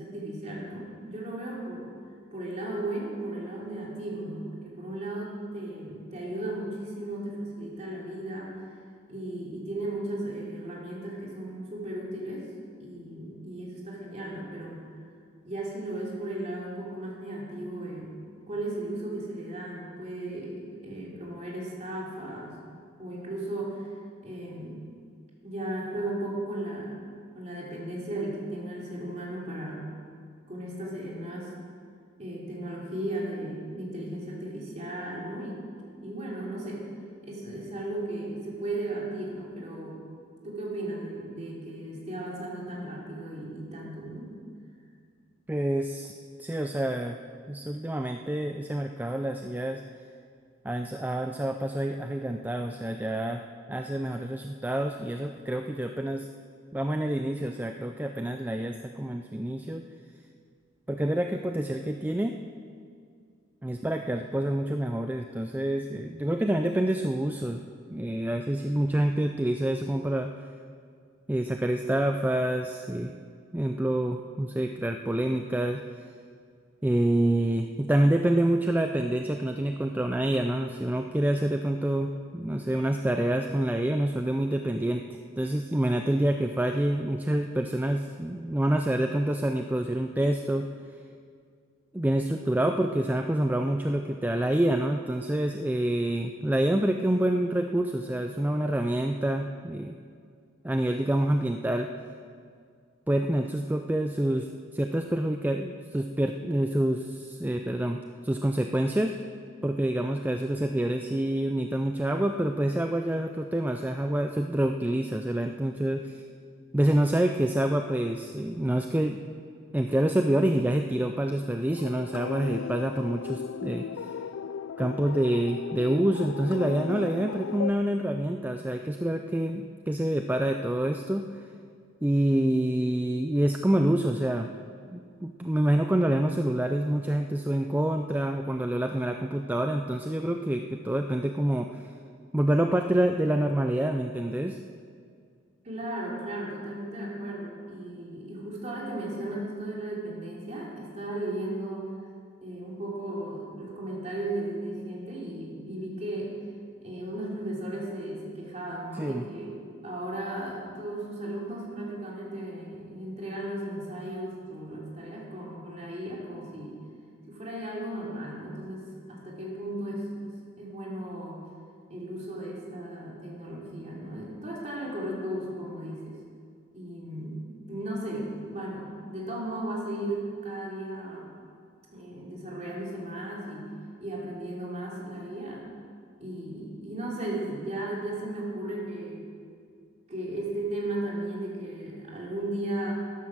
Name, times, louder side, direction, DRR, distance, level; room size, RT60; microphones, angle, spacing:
voice 1, 0.0-1.9 2.3-8.7 9.1-12.5 12.8-15.0 15.4-18.2 18.5-22.6 23.0-24.0 24.2-24.8 25.4-27.0 27.3-29.9 30.5-31.5 32.2-36.8 37.2-40.0 40.4-44.3 145.6-151.9 152.4-156.3 156.8-166.8 167.3-171.4 171.9-176.2 176.7-181.4 181.9-183.7 184.0-185.7 186.2-189.3 190.1-192.9, right 1 dB, 35° right, -3 dB, 3.1 m, -36 dB
voice 2, 45.5-47.2 47.5-49.8 50.6-53.4 53.7-56.3 56.7-59.9 60.9-62.4 63.6-67.6 67.9-70.3 71.3-73.1 73.5-75.8 76.8-90.7 91.9-100.0 100.6-101.9 103.1-109.2 109.6-116.2 116.7-119.2 119.7-124.1 124.8-131.5 132.0-134.5 134.9-141.9 142.3-144.6 159.0-159.2, right 1 dB, 10° right, 5 dB, 0.4 m, -27 dB
vox and leads loop, 121.7-127.7, left 6 dB, 80° left, 0.4 m, -35 dB
13.0 x 11.0 x 6.4 m, 2.2 s
head